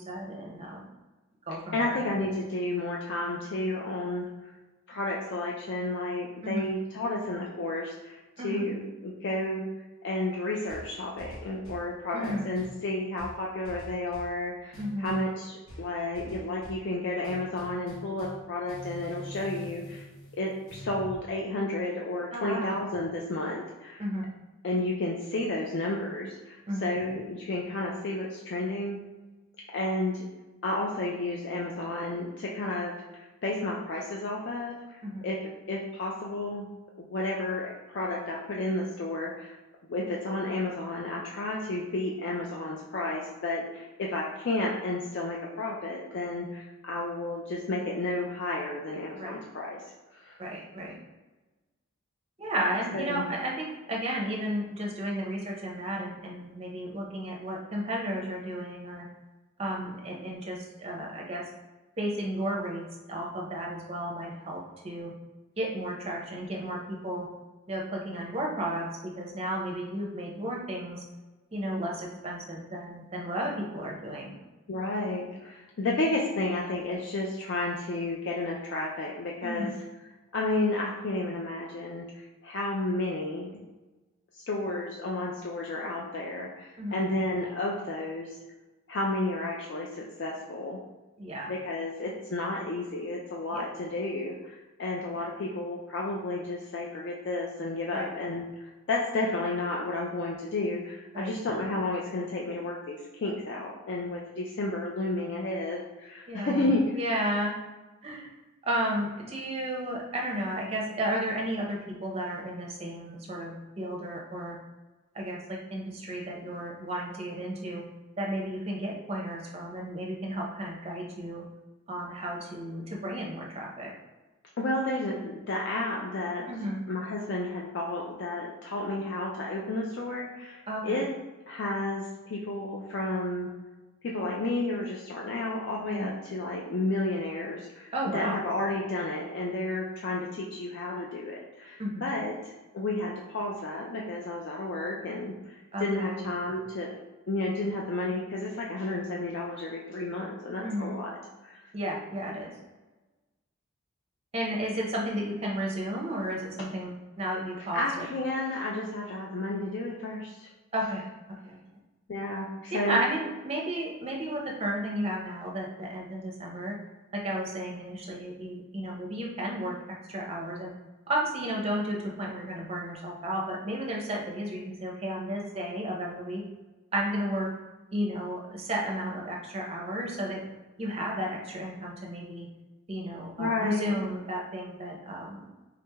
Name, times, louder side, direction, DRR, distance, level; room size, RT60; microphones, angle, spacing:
voice 1, 0.1-0.9 1.5-2.0 6.4-6.7 8.4-8.7 12.1-12.4 14.8-15.2 22.3-22.8 24.0-24.2 26.7-26.9 35.0-35.2 49.1-49.4 50.4-51.0 52.4-59.1 59.6-61.5 62.0-65.1 65.6-67.3 67.7-71.0 71.5-74.3 79.4-79.7 86.8-87.0 91.2-91.5 93.5-93.6 95.2-95.3 97.9-98.1 101.1-101.4 106.3-107.5 108.0-108.3 108.6-114.6 115.1-117.8 118.2-121.4 121.9-123.9 126.5-126.8 130.7-131.0 135.9-136.1 137.9-138.4 141.8-142.0 145.7-146.3 150.6-150.9 151.7-152.5 154.3-158.1 160.7-161.0 161.4-161.6 162.7-166.8 167.1-169.8 170.1-170.7 171.1-176.4 176.9-177.5 177.9-180.4 180.8-182.5 182.9-185.4, right 1 dB, 30° right, -2 dB, 0.5 m, -33 dB
voice 2, 1.7-4.3 4.9-9.6 10.0-20.0 20.4-24.0 24.6-29.0 29.7-30.3 30.6-36.7 37.0-39.6 39.9-50.4 52.9-53.2 74.7-79.7 80.3-83.5 84.3-88.4 88.9-90.8 91.5-107.0 124.6-126.5 126.9-131.1 131.5-133.5 134.0-142.3 142.7-146.9 147.3-151.1 151.4-151.6 157.7-160.5 162.1-163.0 183.4-184.0, left 2 dB, 55° left, -2 dB, 0.3 m, -32 dB
sound 1, 10.7-11.9 12.2-12.8 13.2-14.4 14.7-15.3 15.7-16.9 17.2-21.2, equal, 80° left, 1.0 m, -45 dB
3.6 x 3.1 x 2.2 m, 1.2 s
head